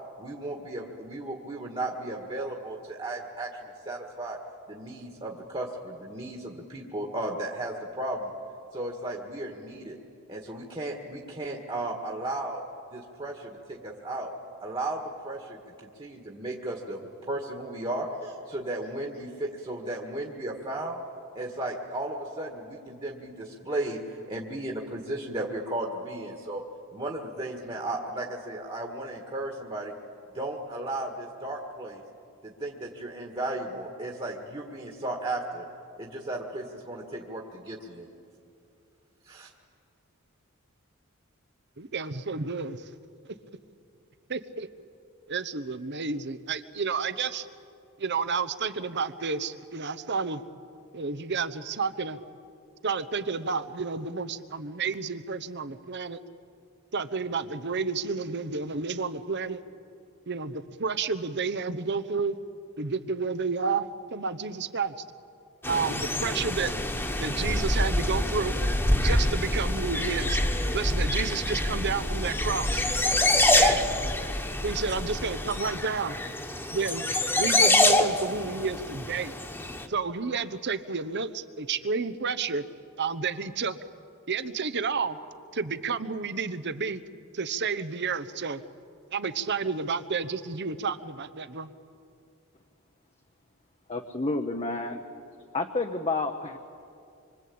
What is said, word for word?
we won't be, a, we will, we will not be available to act, actually satisfy the needs of the customer, the needs of the people uh, that has the problem. So it's like we are needed, and so we can't, we can't um, allow this pressure to take us out. Allow the pressure to continue to make us the person who we are, so that when we fit, so that when we are found, it's like all of a sudden we can then be displayed and be in a position that we're called to be in. So one of the things, man, I, like I said, I want to encourage somebody, don't allow this dark place to think that you're invaluable. It's like you're being sought after. It's just at a place that's going to take work to get to you. That was so good. This is amazing. I, you know, I guess, you know, when I was thinking about this, you know, I started, you know, as you guys were talking, I started thinking about, you know, the most amazing person on the planet. Started thinking about the greatest human being to ever live on the planet. You know, the pressure that they had to go through to get to where they are. Talking about Jesus Christ. Um, the pressure that, that Jesus had to go through just to become who he is. Listen, that Jesus just come down from that cross. He said, I'm just going to come right down. Then we wouldn't know him for who he is today. So he had to take the immense, extreme pressure um, that he took. He had to take it all to become who he needed to be to save the earth. So I'm excited about that, just as you were talking about that, bro. Absolutely, man. I think about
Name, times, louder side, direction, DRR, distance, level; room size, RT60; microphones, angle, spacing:
voice 1, 0.2-3.5 3.9-4.4 4.7-8.3 8.7-10.0 10.3-12.6 12.9-14.3 14.6-15.6 16.0-17.0 17.3-21.0 21.4-24.0 24.3-26.6 26.9-29.9 30.4-32.0 32.4-35.6 36.0-38.1 39.3-39.5, right 1 dB, 25° right, 0 dB, 1.8 m, -35 dB
voice 2, 41.8-42.9 44.3-44.7 45.3-47.5 48.0-50.4 50.9-52.2 52.8-56.2 56.9-59.6 60.3-62.4 62.8-65.0 65.7-66.7 67.2-68.6 68.9-70.4 70.7-72.8 73.5-73.8 74.6-76.2 76.7-77.1 77.3-79.3 79.9-82.6 83.0-83.8 84.3-85.2 85.5-87.0 87.3-88.6 89.1-91.7, right 5 dB, 55° right, 13 dB, 1.0 m, -30 dB
sound 1, 65.6-79.9, left 1 dB, 10° left, 1.5 m, -26 dB
voice 3, 93.9-95.0 95.5-96.6, left 3 dB, 30° left, 4 dB, 1.0 m, -30 dB
26.5 x 24.5 x 8.7 m, 2.5 s
head